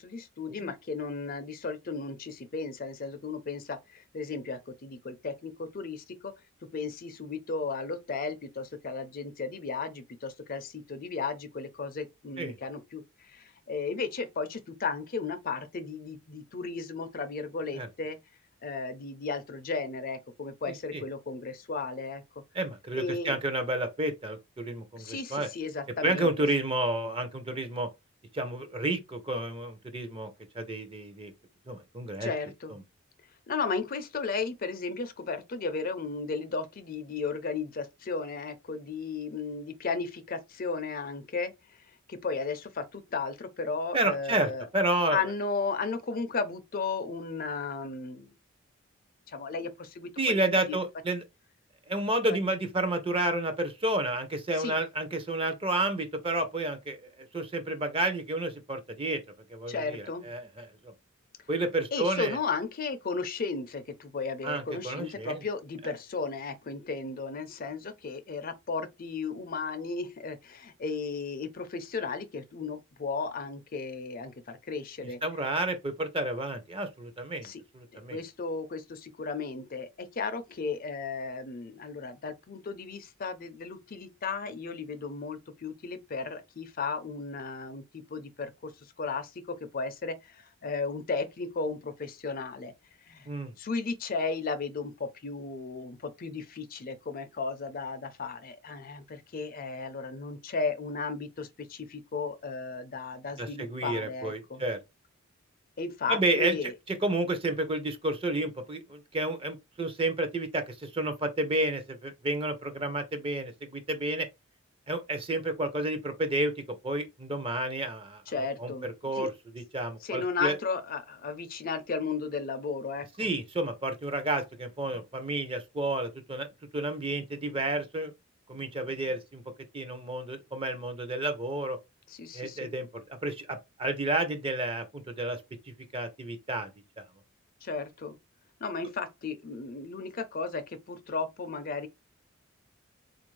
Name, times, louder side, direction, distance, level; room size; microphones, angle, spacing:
voice 1, 0.0-6.3 6.7-18.2 18.6-22.2 22.9-23.3 25.0-26.3 32.2-32.8 33.5-41.5 42.1-44.7 45.1-48.3 49.3-50.8 54.6-54.8 59.7-60.3 61.9-75.2 77.4-77.6 78.1-92.7 93.1-93.3 93.6-104.6 105.8-106.7 118.3-119.3 120.0-123.1 132.1-132.7 137.6-138.2 138.6-141.9, left 4 dB, 45° left, 0.5 m, -35 dB
voice 2, 22.5-25.5 26.0-27.9 28.3-30.3 30.5-31.3 31.7-32.3 43.9-45.2 50.2-51.2 51.9-59.2 59.5-60.9 61.5-62.4 64.4-65.4 75.2-77.5 77.7-78.2 93.3-93.5 103.4-104.8 106.1-106.6 107.0-114.3 114.9-118.2 118.6-120.6 123.2-126.5 126.7-128.1 128.5-129.4 129.7-131.8 132.3-135.4 135.9-136.7, right 1 dB, 25° right, 0.6 m, -31 dB
3.9 x 2.5 x 3.1 m
head